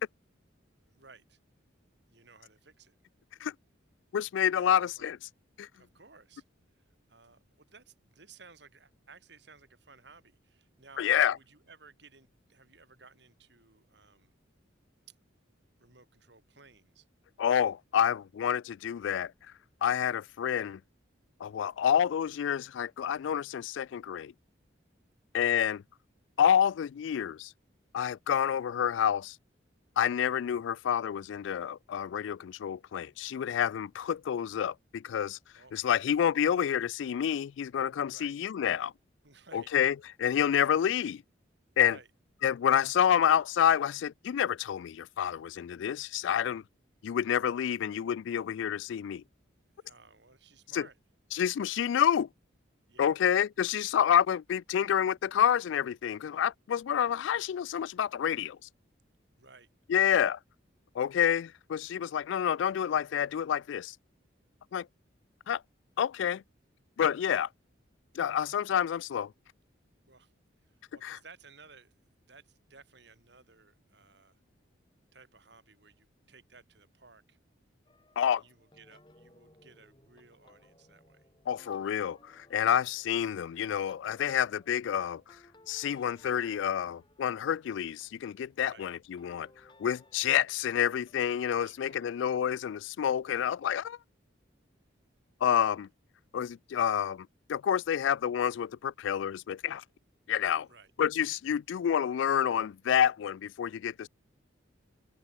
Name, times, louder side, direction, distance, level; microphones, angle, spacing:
voice 1, 0.8-1.4 2.1-3.0 4.6-5.1 5.8-6.4 7.1-14.3 15.1-15.2 15.8-17.1 35.5-36.1 38.0-38.3 39.2-39.8 41.8-42.1 49.8-51.0 52.9-53.2 59.4-59.7 70.1-70.3 70.6-72.0 72.3-74.4 75.1-77.4 78.3-81.3 88.6-88.8 91.6-92.1 100.7-100.9, right 4 dB, 60° right, 3.4 m, -57 dB
voice 2, 4.1-5.2 5.6-5.7 11.0-11.4 17.4-19.3 19.8-20.8 21.4-24.3 25.3-25.8 26.4-27.5 27.9-29.4 30.0-35.4 35.7-38.9 39.5-41.2 41.8-42.0 42.4-46.6 47.0-49.2 50.7-50.9 51.3-52.3 53.0-58.6 59.9-60.4 61.0-64.0 64.7-64.9 65.5-65.6 66.0-66.4 67.0-67.5 68.1-69.3 71.0-71.2 78.2-78.4 81.5-85.4 85.7-89.5 89.8-94.0 95.4-95.9 96.3-99.8 100.3-100.7 101.0-104.1, left 9 dB, 75° left, 0.3 m, -28 dB
sound 1, 77.9-88.5 89.2-91.9, left 1 dB, 25° left, 4.7 m, -62 dB
head